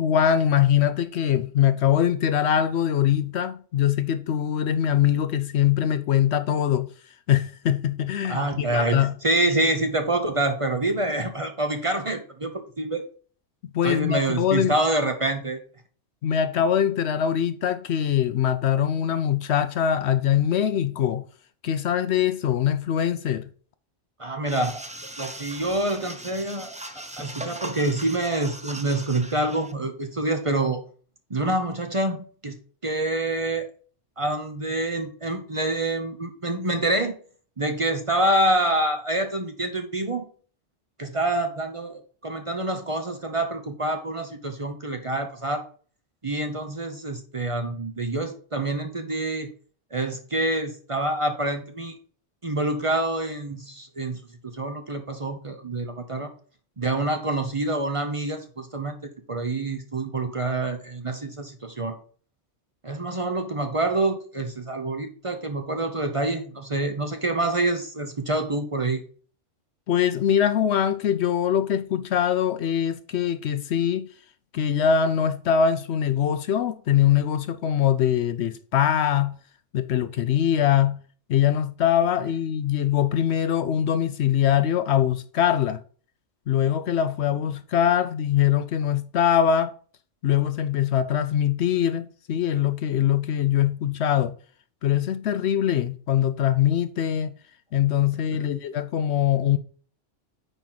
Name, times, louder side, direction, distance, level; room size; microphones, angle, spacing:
voice 1, 0.0-6.9 7.3-9.1 13.7-14.7 16.2-21.2 21.6-23.5 69.9-74.1 74.5-79.4 79.7-81.0 81.3-85.8 86.5-89.7 90.2-94.4 94.8-97.3 97.7-99.6, left 9 dB, 70° left, 0.8 m, -22 dB
voice 2, 8.3-13.0 13.8-15.6 24.2-24.8 25.2-26.8 27.2-30.8 31.3-33.7 34.2-37.2 37.6-40.2 41.0-45.7 46.2-49.5 49.9-52.0 52.4-56.3 56.8-62.0 62.8-69.0 98.3-98.4, right 2 dB, 30° right, 0.8 m, -26 dB
sound 1, 24.5-29.7, right 1 dB, 10° right, 0.5 m, -39 dB
9.1 x 4.4 x 3.9 m
omnidirectional pair, 1.2 m